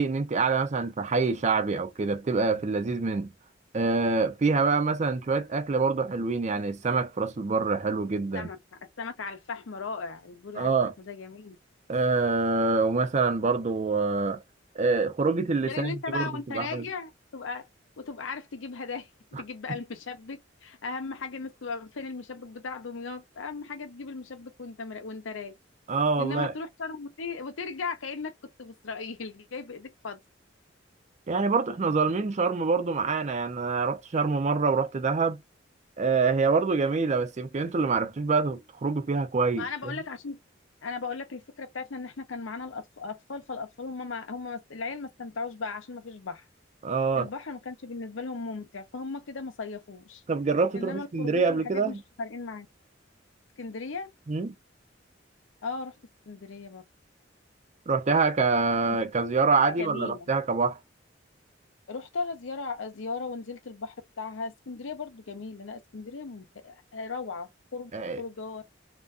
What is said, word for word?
ان انت قاعده مثلا في حي شعبي او كده، بتبقى في اللذيذ منه. آه فيها بقى مثلا شويه اكل برضه حلوين، يعني السمك في راس البر حلو جدا. السمك السمك على الفحم رائع، البوري على اه, الفحم ده جميل. آه ومثلا برضه آه آه خروجه غير ان اللسان انت دي بقى برضه وانت بتبقى حلوه. راجع تبقى وتبقى عارف تجيب هدايا تجيب بقى المشبك. اهم حاجه الناس تبقى فين المشبك بتاع دمياط، اهم حاجه تجيب المشبك وانت مر... وانت راجع. اه انما والله. تروح شرم وت- وترجع كانك كنت في اسرائيل جايب ايديك فاضيه. يعني برضه احنا ظالمين شرم برضه معانا، يعني انا رحت شرم مره ورحت دهب. آه هي برضه جميله، بس يمكن انتوا اللي معرفتوش بقى تخرجوا فيها ما انا كويس. بقول لك عشان انا بقول لك الفكره بتاعتنا ان احنا كان معانا الاطفال، فالاطفال هم ما هم ما- العيال ما استمتعوش بقى عشان ما فيش بحر. اه. البحر ما كانش بالنسبه لهم ممتع، فهم كده ما صيفوش. طب جربت تروح انما اسكندريه الخروجات قبل والحاجات كده؟ مش فارقين معاك. اسكندريه. مم؟ اه رحت اسكندريه برضه. رحتها ك... كزياره عادي ولا جميله. رحتها كبحر؟ رحتها زياره زياره ونزلت البحر بتاعها. اسكندريه برضه جميله، لا اسكندريه ممتعه روعه، خروج آه، خروجات.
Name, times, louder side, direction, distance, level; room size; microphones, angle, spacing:
voice 1, 0.0-3.3 3.7-8.5 10.6-10.9 11.9-14.4 14.8-16.9 19.3-19.4 25.9-26.5 31.3-35.4 36.0-39.7 46.8-47.3 50.3-52.0 54.3-54.5 57.9-60.8 67.9-68.2, right 4 dB, 35° right, 0.4 m, -26 dB
voice 2, 9.0-11.6 15.7-17.7 18.0-25.5 26.2-28.3 28.6-30.2 39.6-40.4 40.8-46.4 47.1-50.2 50.7-52.7 53.6-54.1 55.6-55.9 56.3-56.8 58.9-59.0 59.3-60.3 61.9-67.9 68.2-68.7, left 4 dB, 85° left, 0.7 m, -37 dB
2.5 x 2.2 x 2.4 m
head